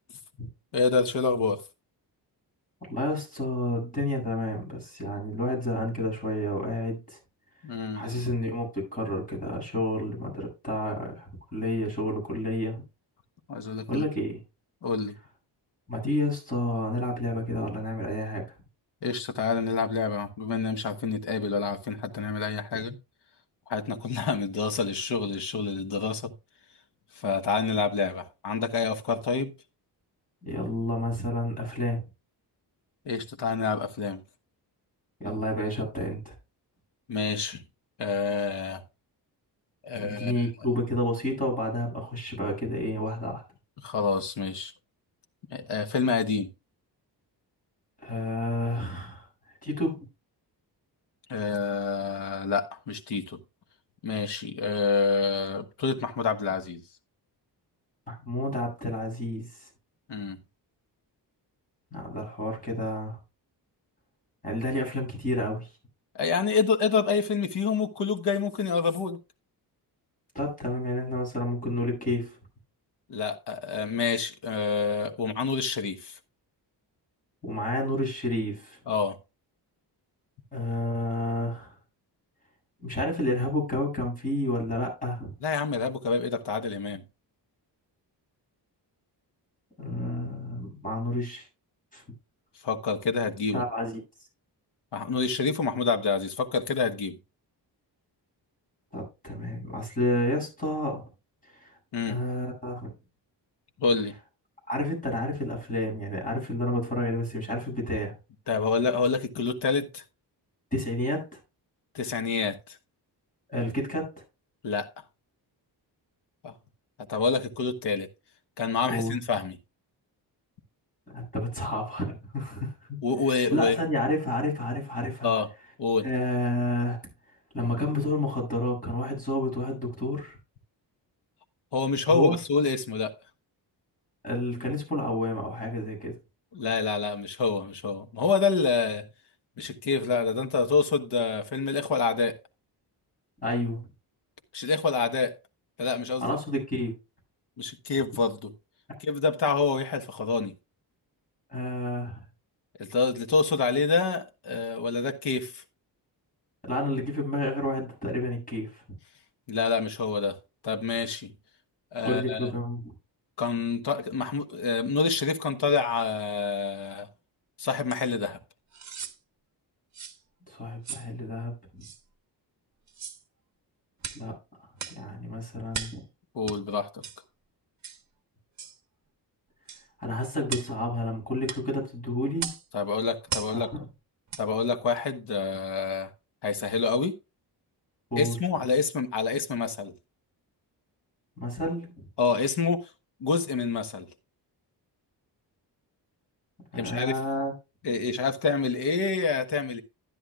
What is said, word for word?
ايه ده شيء الاخبار؟ والله يا اسطى، الدنيا تمام، بس يعني الواحد زهقان كده شوية وقاعد امم حاسس إن يومه بتتكرر كده، شغل مدرسة بتاع كلية، شغل كلية. عايز اقول لك ال- بقولك ايه، قول لي. ما تيجي يا اسطى نلعب لعبة كده ولا نعمل أي حاجة؟ ايش، تعالى نلعب لعبة بما اننا مش عارفين نتقابل ولا عارفين حتى نعمل اي حاجة. حياتنا كلها من الدراسة للشغل، للشغل للدراسة. فتعال نلعب لعبة، عندك اي افكار طيب؟ يلا مثلا أفلام. ايش، تعالى نلعب افلام. يلا يا باشا ابدأ أنت. ماشي. آه اديني آه كلوبة كده بسيطة وبعدها أبقى أخش بقى كده ايه، واحدة واحدة. خلاص ماشي. آه فيلم قديم. آه... تيتو. آه لا مش تيتو. ماشي، آه بطولة محمود عبد العزيز. محمود عبد العزيز. امم لا، ده الحوار كده، يعني ده ليه أفلام كتيرة أوي. يعني اضرب اضرب اي فيلم فيهم والكلوك جاي ممكن يقربهولك. طب تمام، يعني احنا مثلا ممكن نقول الكيف. لا. آه، ماشي، آه ومعاه نور الشريف. ومعاه نور الشريف. اه. آه مش عارف الإرهاب والكباب كان فيه ولا لأ. لا يا عم، الابو كباب ايه ده بتاع عادل امام. آه مع نور الشريف. فكر كده محمود هتجيبه. عبد العزيز. مع نور الشريف ومحمود عبد العزيز، فكر كده هتجيبه. طب تمام، أصل يا اسطى. امم آه قول لي. عارف انت، انا عارف الافلام، يعني عارف ان انا بتفرج عليه بس مش عارف البتاع. طيب هقول لك هقول لك الكلو التالت. تسعينيات. تسعينيات. الكيت كات. لا. آه. طب هقول لك الكلو التالت. كان معاهم حسين و فهمي. انت بتصعبها. و و و لا ثانية، عارفها عارفها عارفها عارفها. اه قول. آه لما كان بتوع المخدرات كان واحد ضابط وواحد دكتور. هو مش هو، هو بس قول اسمه. لا. ال... كان اسمه العوام او حاجة زي كده. لا لا لا، مش هو مش هو، ما هو ده ال- مش الكيف. لا، ده, ده انت تقصد آه، فيلم الاخوة الاعداء. ايوه. مش الإخوة الأعداء. لا مش انا قصدك. اقصد الكيف. مش الكيف برضه. الكيف ده بتاع هو ويحيى الفخراني. آه الت- اللي تقصد عليه ده آه، ولا ده الكيف؟ لا، انا اللي جه في دماغي اخر واحد ده تقريبا الكيف. لا لا مش هو ده. طب ماشي. قول لي كلو آه كمان. كان ط- محمود آه نور الشريف كان طالع آه صاحب محل ذهب. صاحب محل ذهب. لا، يعني مثلا. قول براحتك. انا حاسك بتصعبها لما كل كلو كده بتديهولي. طب أقول لك طب أقول لك طب أقول لك واحد آه هيسهله قوي. قول. اسمه على اسم على اسم مثل. مثل. اه اسمه جزء من مثل. مش عارف. آه إيه، مش عارف تعمل ايه هتعمل ايه.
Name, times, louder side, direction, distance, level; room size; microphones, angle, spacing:
voice 1, 0.7-1.6 7.6-8.0 13.5-14.0 14.8-15.1 19.0-23.0 23.7-26.3 27.1-29.5 33.0-34.2 37.1-37.6 38.0-38.8 39.8-40.4 43.8-44.7 45.5-46.5 51.3-53.4 54.0-56.8 60.1-60.4 66.1-69.2 73.1-76.2 78.9-79.2 85.4-87.0 92.6-93.6 94.9-97.2 101.9-102.2 103.8-104.1 108.5-110.0 111.9-112.8 114.6-114.9 116.4-116.5 117.1-118.1 118.6-119.6 123.0-123.8 125.2-125.5 125.8-126.0 131.7-133.1 136.5-139.0 139.6-142.4 144.5-145.3 145.8-146.4 147.6-148.5 149.0-150.5 152.8-155.6 159.5-160.4 160.6-161.3 161.9-162.5 163.4-167.1 167.6-168.4 176.3-177.0 182.7-183.7 184.4-186.1 186.4-187.1 188.2-189.9 192.2-192.9 193.2-194.1 196.8-197.1 197.8-199.8, left 5 dB, 75° left, 1.4 m, -27 dB
voice 2, 2.9-7.2 7.9-12.8 13.9-14.4 15.9-18.6 30.4-32.0 35.2-36.3 40.0-43.4 48.0-49.3 49.6-50.0 58.1-59.7 61.9-63.2 64.4-65.7 70.3-72.4 77.4-78.8 80.5-81.8 82.8-85.3 89.8-91.5 91.9-92.0 93.5-94.0 98.9-101.0 101.5-101.7 102.1-102.9 104.7-108.1 110.7-111.3 113.5-114.1 118.9-119.1 121.1-123.0 123.3-125.3 126.0-127.0 127.5-130.4 132.1-132.4 134.2-136.2 143.4-143.9 146.2-146.9 151.5-152.2 156.6-158.8 162.0-162.8 170.5-171.8 174.1-174.3 174.9-176.0 180.0-182.5 183.5-183.8 188.1-188.4 191.4-191.9 196.7-197.5, left 1 dB, 20° left, 7.7 m, -30 dB
sound 1, 167.9-168.1 168.7-169.2 169.9-170.2 170.8-171.1 171.8-172.0 172.9-173.2 174.0-174.2 174.8-175.0 175.7-176.0 176.5-176.6 177.0-177.2 177.8-178.0 178.6-178.8 179.7-179.8 180.5-180.7 181.5-181.6 182.4-182.6 183.3-183.6 184.3-184.5 184.9-185.0, right 7 dB, 40° right, 1.2 m, -36 dB
13.0 x 10.0 x 2.4 m
wide cardioid pair, 175°, 42 cm